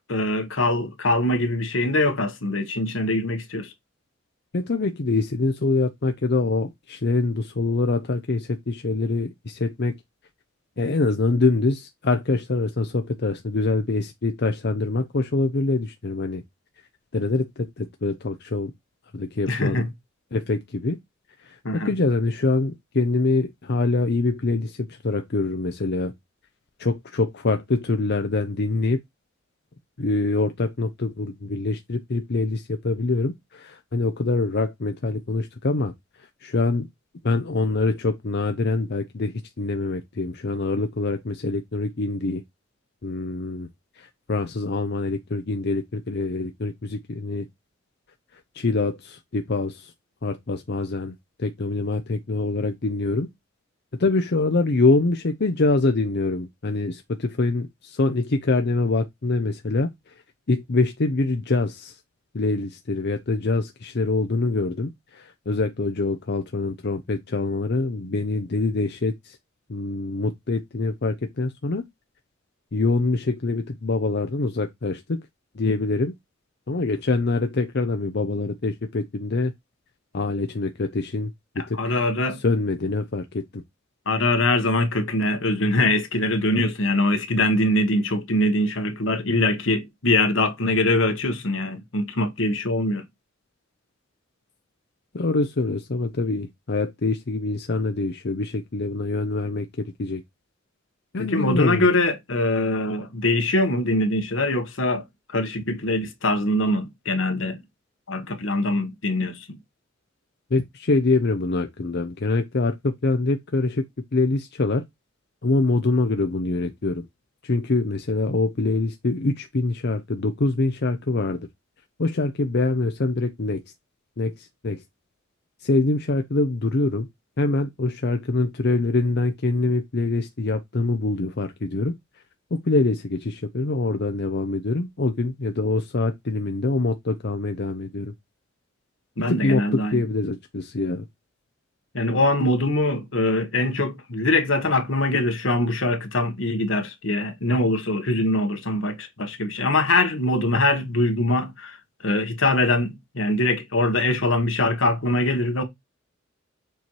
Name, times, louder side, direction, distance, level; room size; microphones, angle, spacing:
voice 1, 0.1-3.7 19.5-19.9 21.6-21.9 81.6-82.4 84.1-93.1 101.2-105.0 105.3-107.6 108.1-109.6 139.2-140.0 141.9-151.8 152.0-155.6, left 2 dB, 75° left, 1.4 m, -23 dB
voice 2, 4.5-9.9 10.8-16.4 17.1-18.7 19.1-19.8 20.3-21.0 21.4-26.1 26.8-29.0 30.0-35.9 36.4-36.9 37.2-42.4 43.0-43.7 44.0-47.5 48.3-49.9 50.2-53.3 54.0-60.1 60.5-62.0 62.3-69.4 69.7-71.8 72.7-75.2 75.6-76.1 76.7-79.5 80.1-81.3 81.6-81.8 82.4-83.6 95.1-100.2 101.1-101.9 110.5-113.8 114.1-114.8 115.4-117.1 117.4-121.5 122.0-123.6 124.2-124.8 125.6-127.1 127.4-131.9 132.5-138.1 139.3-141.0, left 3 dB, 60° left, 0.7 m, -24 dB
6.9 x 4.4 x 3.1 m
head